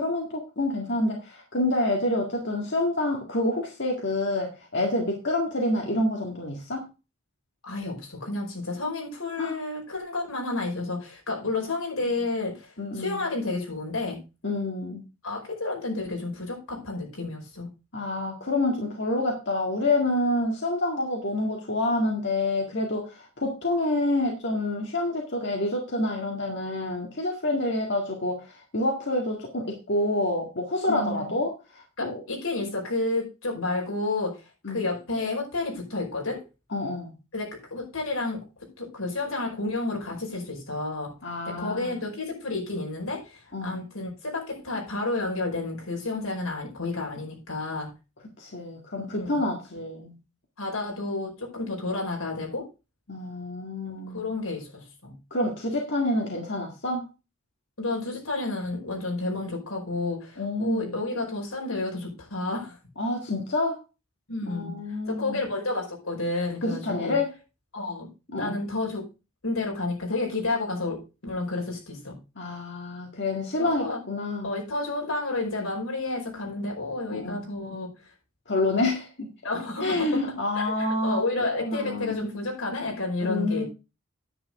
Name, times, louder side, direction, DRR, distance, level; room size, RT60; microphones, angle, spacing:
voice 1, 0.0-6.8 9.4-9.6 12.1-12.2 12.8-13.3 14.4-15.0 17.9-32.2 32.6-32.7 34.6-34.8 36.7-37.1 41.2-42.0 43.5-43.8 48.4-50.2 53.1-54.3 55.3-57.1 60.4-61.0 63.0-63.8 64.5-65.4 66.6-67.3 68.3-68.6 72.4-74.6 77.1-77.4 78.5-79.3 79.8-82.2 83.2-83.6, left 2 dB, 55° left, 0 dB, 2.0 m, -28 dB
voice 2, 7.6-14.2 15.2-17.7 30.9-31.4 32.0-34.4 34.7-36.4 37.3-38.4 38.8-41.1 41.4-47.9 49.2-49.4 50.6-52.6 53.8-55.1 57.8-62.8 64.3-64.7 65.1-67.1 67.7-68.1 68.4-69.0 69.4-72.1 73.6-74.0 74.4-77.9 79.4-80.2 80.5-83.6, left 2 dB, 85° left, 0 dB, 5.1 m, -31 dB
10.0 x 8.8 x 3.7 m, 0.29 s
head